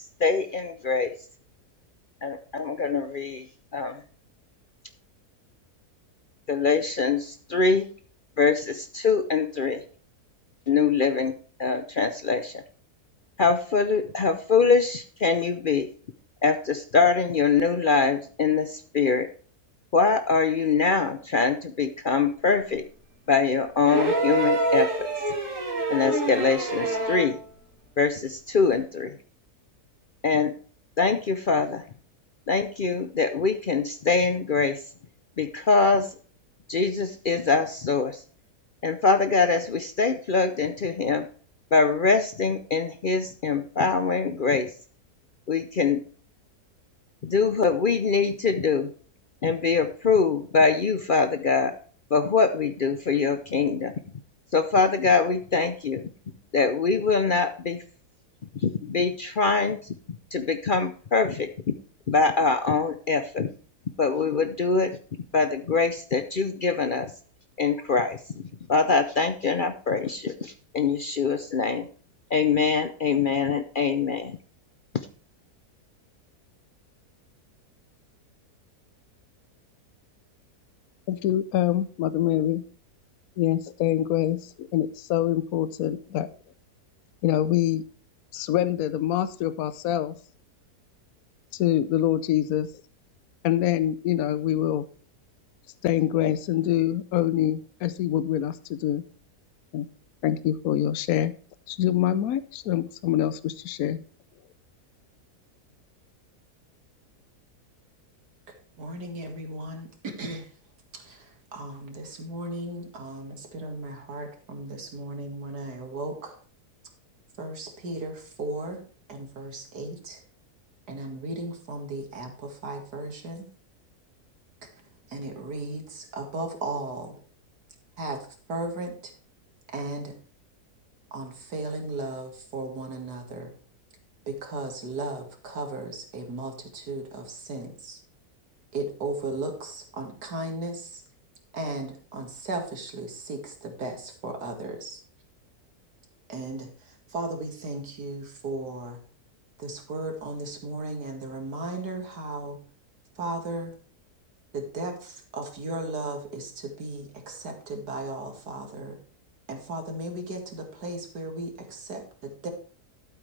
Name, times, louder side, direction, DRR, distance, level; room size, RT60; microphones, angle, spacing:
voice 1, 0.2-1.1 2.2-3.5 3.7-4.0 6.5-7.9 8.4-9.8 10.7-11.3 11.6-12.6 13.4-15.9 16.4-19.3 19.9-22.8 23.3-25.1 25.9-27.4 28.0-29.2 30.2-30.5 31.0-31.8 32.5-34.8 35.4-36.1 36.7-38.2 38.8-41.3 41.7-44.7 45.5-46.0 47.2-48.9 49.4-51.7 52.1-53.9 54.5-56.1 56.5-57.8 58.5-60.0 60.3-61.7 62.1-63.5 64.0-65.0 65.3-67.1 67.6-71.9 72.3-74.4 74.9-75.1, left 4 dB, 55° left, 9 dB, 0.6 m, -23 dB
sound 1, 23.8-27.4 28.7-28.8, right 2 dB, 55° right, 2.5 m, -26 dB
voice 2, 81.1-82.6 83.4-86.3 87.2-87.8 88.3-90.2 91.5-92.7 93.4-94.9 95.8-99.0 99.7-99.9 100.2-101.4 101.7-104.0, left 12 dB, 70° left, 14 dB, 1.1 m, -25 dB
voice 3, 108.5-110.5 110.9-116.4 117.4-118.8 119.1-120.2 120.9-123.5 125.1-127.2 128.0-129.1 129.7-130.2 131.1-133.5 134.3-138.0 138.7-141.0 141.5-145.0 146.3-149.0 149.6-152.6 153.2-153.7 154.5-159.0 159.5-162.5, right 2 dB, 90° right, 3 dB, 2.6 m, -35 dB
12.5 x 8.1 x 3.3 m, 0.42 s
omnidirectional pair, 1.7 m